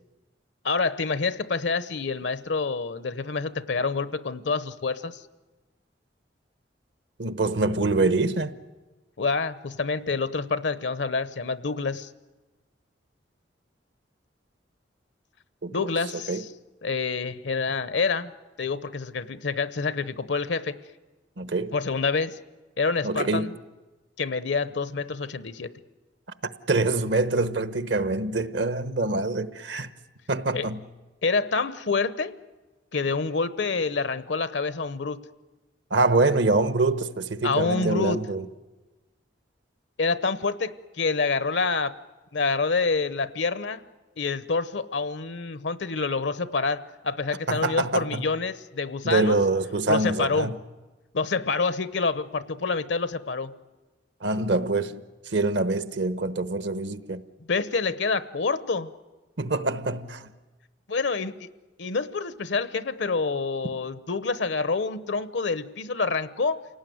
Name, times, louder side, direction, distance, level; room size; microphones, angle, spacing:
voice 1, 0.6-5.2 9.2-12.1 15.7-16.5 16.8-18.3 18.6-20.8 21.7-22.4 22.8-23.5 24.2-25.7 30.5-30.7 31.2-32.3 32.9-35.2 37.4-38.2 40.0-42.0 42.3-43.8 44.2-49.4 49.9-50.5 51.1-53.5 57.5-58.9 60.9-61.5 61.8-66.6, left 4 dB, 80° left, 0.9 m, -27 dB
voice 2, 7.2-8.5 15.6-15.9 16.3-16.4 21.4-21.7 23.0-23.5 26.4-29.9 30.3-30.8 35.9-38.5 47.5-48.3 49.0-50.6 54.2-57.2 59.4-60.3, right 3 dB, 75° right, 1.0 m, -25 dB
28.0 x 18.0 x 9.3 m
head